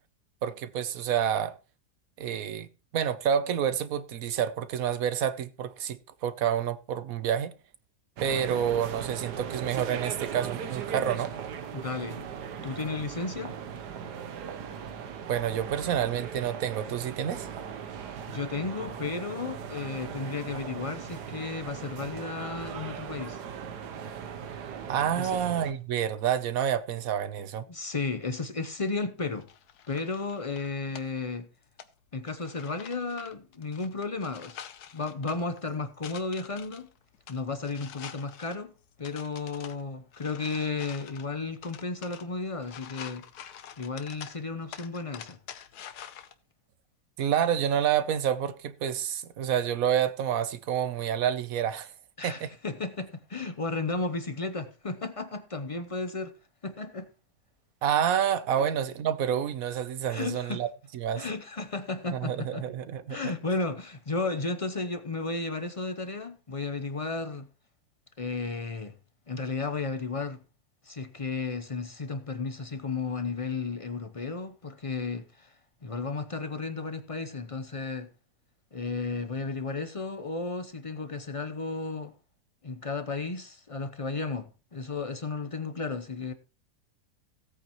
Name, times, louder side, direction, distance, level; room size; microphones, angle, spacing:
voice 1, 0.4-1.5 2.2-2.7 2.9-7.5 8.2-11.3 15.3-17.5 24.9-27.6 47.2-51.9 52.2-52.5 57.8-61.3 62.1-63.2, right 9 dB, 60° right, 1.2 m, -28 dB
sound 1, 8.2-25.7, right 7 dB, 80° right, 1.5 m, -38 dB
voice 2, 11.7-12.3 12.6-13.5 18.3-23.4 25.2-25.5 27.7-29.5 29.9-31.5 32.1-34.6 34.9-36.9 37.3-38.7 39.0-43.3 43.8-45.4 52.2-56.3 56.6-57.1 60.1-60.6 61.2-62.7 63.1-67.5 68.2-68.9 69.3-70.4 70.8-75.5 75.8-78.1 78.7-82.1 82.6-86.3, left 3 dB, 45° left, 0.4 m, -33 dB
sound 2, 29.4-46.3, left 9 dB, 70° left, 1.3 m, -48 dB
17.0 x 8.6 x 3.0 m
omnidirectional pair, 1.8 m